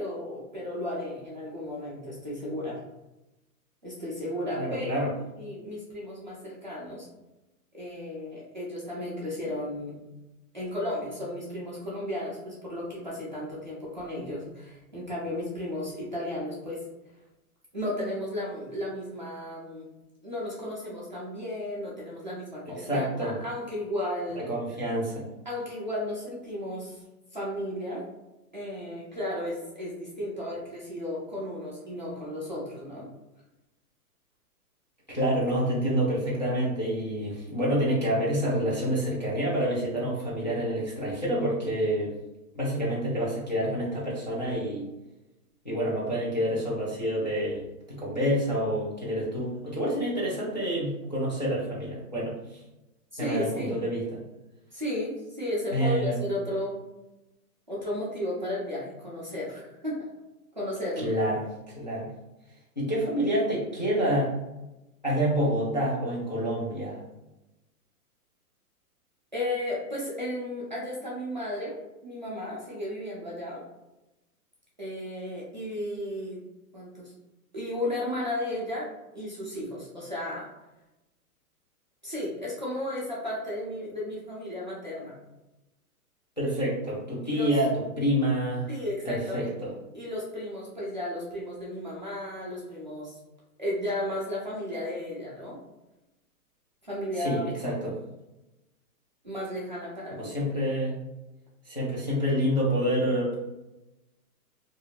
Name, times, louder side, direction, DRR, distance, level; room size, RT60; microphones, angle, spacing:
voice 1, 0.0-2.8 3.8-5.0 5.3-7.1 7.7-10.0 10.5-16.8 17.7-19.9 20.2-24.4 25.5-27.0 27.3-28.1 28.5-33.1 53.1-53.8 54.7-56.8 57.7-60.0 60.6-61.1 69.3-73.6 74.8-76.4 76.7-77.1 77.5-80.5 82.0-85.2 87.2-87.6 88.7-89.5 89.9-93.2 93.6-95.6 96.9-97.7 99.2-100.3, left 1 dB, 30° right, -8 dB, 0.4 m, -34 dB
voice 2, 4.6-5.1 22.8-23.4 24.4-25.3 35.1-42.1 42.5-44.8 45.6-47.6 47.9-52.3 53.2-54.0 55.7-56.3 61.0-62.1 62.8-64.3 65.0-67.0 86.4-88.7 89.1-89.7 97.2-98.0 100.2-101.0 101.7-103.4, equal, 30° left, -8 dB, 0.4 m, -28 dB
2.7 x 2.4 x 2.8 m, 0.98 s
hypercardioid pair, 180°, 46 cm